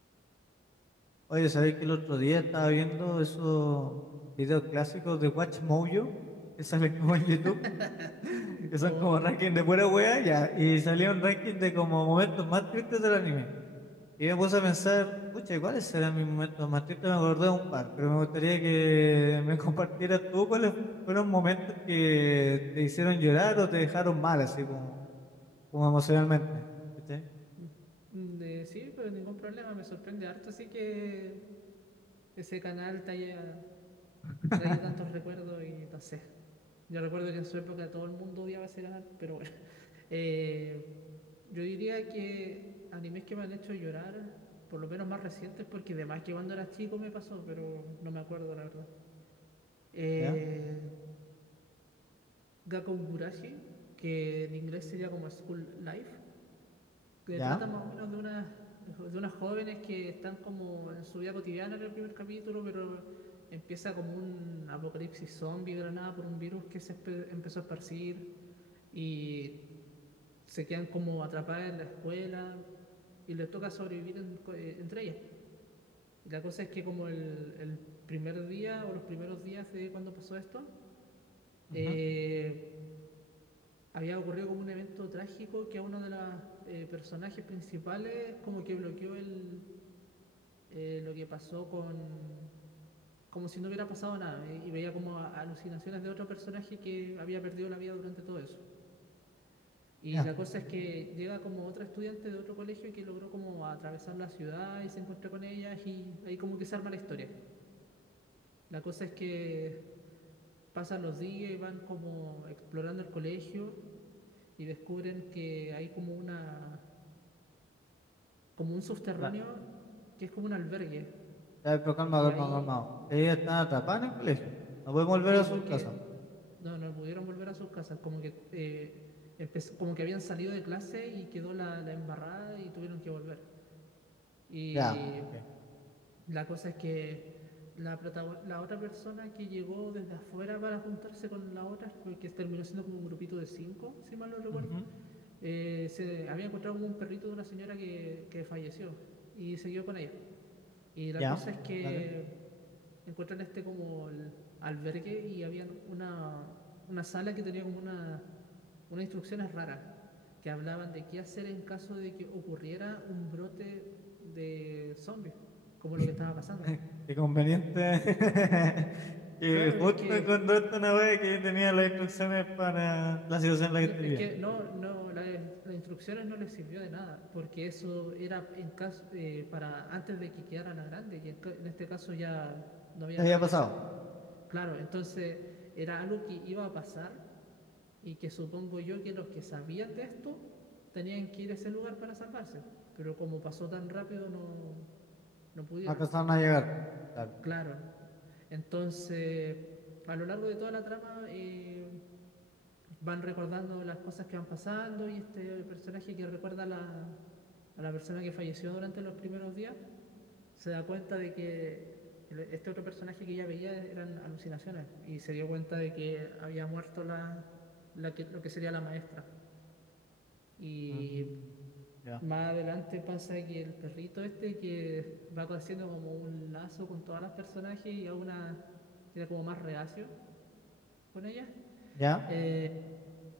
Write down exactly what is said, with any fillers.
Oye, ¿sabés que el otro día estaba viendo esos videos clásicos de Watch Mojo que salen como en YouTube, que son como Oh, ranking de pura wea, ya, y salía un ranking de como momentos más tristes del anime. Y me puse a pensar, pucha, ¿cuáles serán mis momentos más tristes? Me acordé de un par, pero me gustaría que me compartieras tú cuáles fueron momentos que te hicieron llorar o te dejaron mal, así como, como emocionalmente. ¿Cachai? de, sí, pero ningún problema, me sorprende harto, así que ese canal te haya traído tantos recuerdos y no sé. Yo recuerdo que en su época todo el mundo odiaba ese canal, pero bueno. Eh, yo diría que animes que me han hecho llorar, por lo menos más recientes, porque de más que cuando era chico me pasó, pero no me acuerdo la verdad. ¿Ya? Eh, Gakkou que en inglés sería como School Life, que trata ¿Ya? más o menos de unas de unas jóvenes que están como en su vida cotidiana en el primer capítulo, pero empieza como un apocalipsis zombie de la nada por un virus que se espe- empezó a esparcir y se quedan como atrapadas en la escuela y les toca sobrevivir en- co- eh, entre ellas. Y la cosa es que como el, el primer día o los primeros días de cuando pasó esto, Ujú. eh, había ocurrido como un evento trágico que a uno de los eh, personajes principales como que bloqueó el, eh, lo que pasó con... como si no hubiera pasado nada, eh, y veía como a- alucinaciones de otro personaje que había perdido la vida durante todo eso. Y la ¿Ya? cosa es que llega como otra estudiante de otro colegio que logró como atravesar la ciudad y se encuentra con ellas y ahí como que se arma la historia. La cosa es que pasan los días y van como explorando el colegio y descubren que hay como una como un Ya. subterráneo que es como un albergue. Ya, pero calma, Y calma, ahí, calma. Ella está atrapada en el colegio. No podemos volver a sí, su casa. porque no, no pudieron volver a sus casas, como que eh, empe- como que habían salido de clase y quedó la, la embarrada y tuvieron que volver. Ya, Y ok. la cosa es que la, protagon- la otra persona que llegó desde afuera para juntarse con la otra, porque terminó siendo como un grupito de cinco, si mal no recuerdo, Ujú. eh, se había encontrado como un perrito de una señora que, que falleció y siguió con ella. Y la cosa es Ya, dale. que encuentran este como el albergue y había una, una sala que tenía como una, unas instrucciones raras que hablaban de qué hacer en caso de que ocurriera un brote de zombies, como lo que estaba pasando. Qué conveniente. Que Claro, es justo que encontraste una vez que tenía las instrucciones para la situación en la que no, estoy es que viviendo. no, no, la- las instrucciones no les sirvió de nada, porque eso era en caso, eh, para antes de que quedara la grande, y en, ca- en este caso ya no ¿Qué había había nada que hacer. pasado? Claro, entonces era algo que iba a pasar y que supongo yo que los que sabían de esto tenían que ir a ese lugar para salvarse, pero como pasó tan rápido no, no No pudieron. alcanzaron a llegar. Claro. Claro, entonces a lo largo de toda la trama eh, van recordando las cosas que van pasando y este personaje que recuerda a la, a la persona que falleció durante los primeros días se da cuenta de que el- este otro personaje que ella veía eran alucinaciones y se dio cuenta de que había muerto la, la que, lo que sería la maestra. Y Mm, ya. más adelante pasa que el perrito este que va haciendo como un lazo con todas las personajes y a una era como más reacio con ella, ¿Ya? eh,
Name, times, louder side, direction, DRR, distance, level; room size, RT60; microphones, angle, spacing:
voice 1, 1.3-4.0 4.4-6.1 6.6-7.5 8.3-13.5 14.2-15.1 15.5-20.7 21.1-21.6 21.9-25.1 25.7-26.6 27.1-27.2 34.2-34.8 50.2-50.4 57.4-57.6 81.8-82.0 100.1-100.3 121.6-122.8 123.1-124.5 124.9-125.8 134.7-135.0 135.3-135.4 144.5-144.8 151.2-151.4 151.8-152.0 166.0-166.1 166.6-166.8 167.1-169.1 169.4-174.2 183.2-183.7 195.9-196.6 197.2-197.3 220.9-221.4 222.1-222.2 232.0-232.2, left 1 dB, 20° left, 9 dB, 0.9 m, -28 dB
voice 2, 7.0-9.3 27.6-27.7 28.1-31.4 32.4-33.6 34.5-36.3 36.9-40.8 41.4-42.6 42.9-44.3 44.7-48.9 49.9-50.9 52.7-53.6 54.0-56.2 57.3-58.6 58.8-63.0 63.5-68.2 68.9-69.5 70.5-72.7 73.3-75.2 76.2-77.8 78.1-80.7 81.7-82.6 83.9-89.6 90.7-92.5 93.3-98.6 100.0-107.3 108.7-109.8 110.7-113.8 114.6-116.8 118.6-119.6 120.2-121.1 122.1-122.7 125.3-125.9 126.6-129.0 129.4-133.4 134.5-135.2 136.3-137.2 137.7-144.7 145.4-149.0 149.3-150.1 151.0-152.3 153.1-154.3 154.6-156.5 156.9-158.2 158.9-159.8 160.4-163.9 164.2-165.3 165.8-166.7 169.5-170.3 173.8-182.6 182.9-183.7 184.5-185.4 185.8-187.2 188.0-190.4 190.9-192.6 192.9-194.9 195.5-196.0 197.4-197.8 198.5-199.6 200.0-202.0 203.0-207.1 207.8-209.8 210.6-211.8 212.3-217.4 217.9-219.3 220.6-221.3 222.2-228.6 229.1-230.1 231.1-231.5 232.3-232.7, right 1 dB, 55° right, 8 dB, 1.5 m, -40 dB
26.0 x 19.0 x 9.9 m, 2.4 s
head